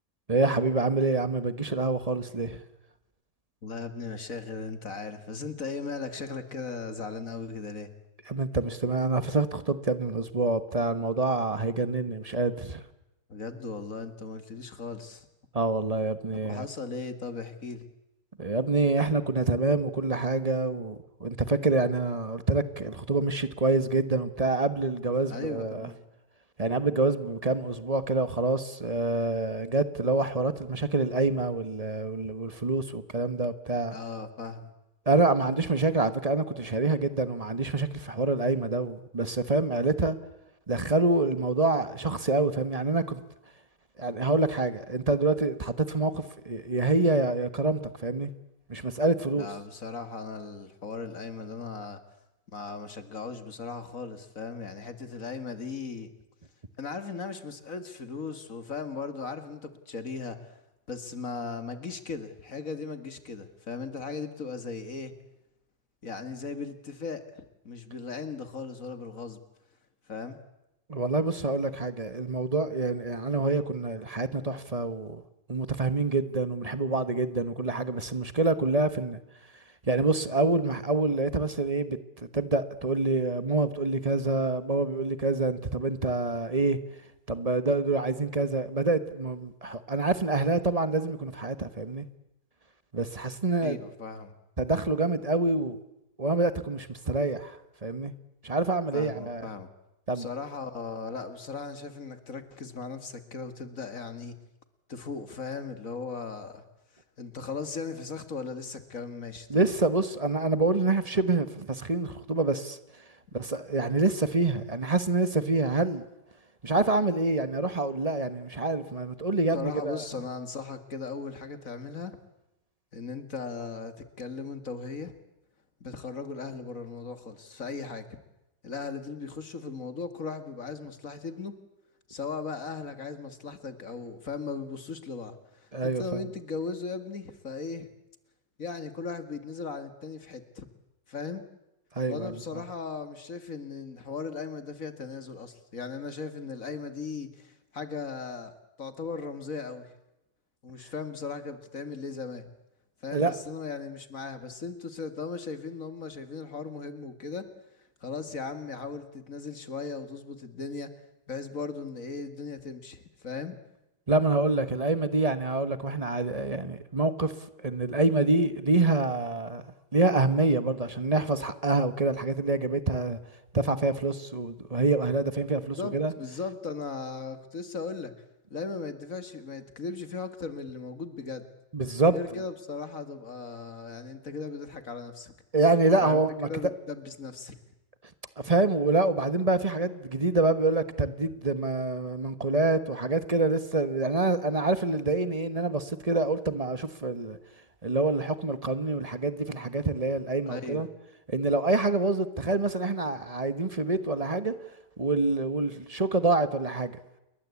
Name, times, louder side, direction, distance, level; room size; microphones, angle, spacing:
voice 1, 0.3-2.6 8.3-12.8 15.5-16.7 18.4-25.9 26.6-34.0 35.1-40.2 40.7-43.2 44.0-48.3 48.7-49.5 70.9-75.2 75.5-79.2 79.9-82.0 82.3-86.8 87.3-92.1 92.9-93.8 94.6-95.8 96.2-98.1 98.4-99.5 100.1-100.3 109.5-112.8 113.3-116.0 116.6-120.0 135.7-136.2 141.9-142.3 153.1-153.3 164.1-167.3 167.6-173.2 173.5-176.1 181.7-182.1 185.5-186.5 188.4-197.4 197.8-200.9 201.3-204.5 205.0-207.0, right 3 dB, 25° right, 1.2 m, -26 dB
voice 2, 3.6-7.9 13.3-15.3 16.3-17.8 25.3-26.0 33.9-34.7 49.4-52.0 52.5-56.1 56.8-60.6 60.9-65.2 66.0-69.4 70.1-70.4 93.6-94.3 98.9-99.7 100.1-104.4 104.9-106.6 106.9-109.7 119.5-122.2 122.9-125.1 125.8-128.2 128.6-131.5 132.1-137.9 138.6-140.7 141.1-141.4 142.1-149.9 150.6-152.5 153.0-157.5 157.7-160.9 161.3-163.6 175.8-178.1 178.5-181.5 182.1-185.3 186.0-187.6 200.5-200.9, left 5 dB, 50° left, 2.4 m, -37 dB
29.5 x 22.5 x 8.5 m
omnidirectional pair, 1.9 m